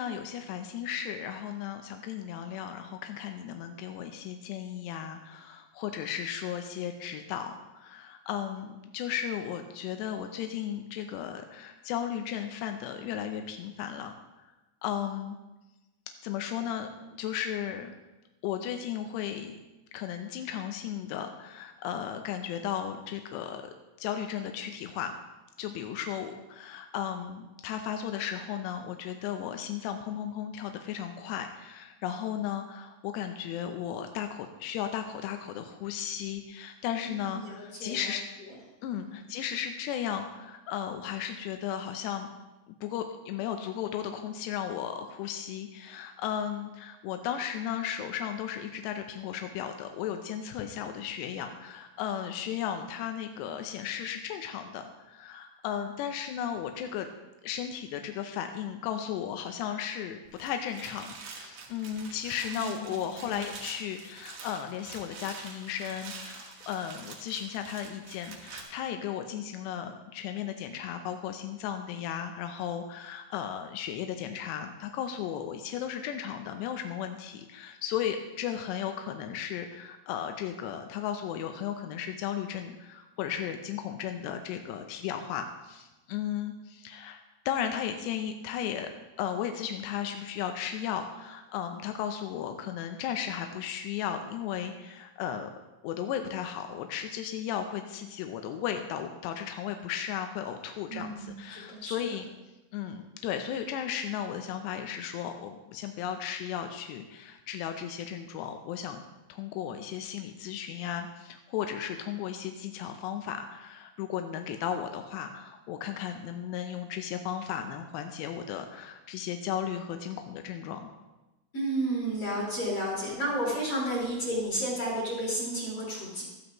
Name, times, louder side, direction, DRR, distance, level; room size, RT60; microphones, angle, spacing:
voice 1, 0.0-14.1 14.8-15.4 16.2-17.9 18.4-19.6 19.9-23.6 24.0-25.1 25.6-38.2 38.8-42.3 42.8-57.1 57.4-88.9 89.2-95.5 95.8-102.3 102.7-109.0 109.3-120.9, left 9 dB, 85° left, 6 dB, 2.5 m, -35 dB
voice 2, 37.0-38.1 39.0-39.1 62.5-62.8 63.2-63.4 100.9-102.0 102.9-103.0 121.5-126.2, right 1 dB, 35° left, -5 dB, 3.3 m, -32 dB
sound 1, 60.2-68.6, right 4 dB, 65° right, 1.9 m, -45 dB
14.5 x 12.5 x 3.0 m, 1.1 s
omnidirectional pair, 5.7 m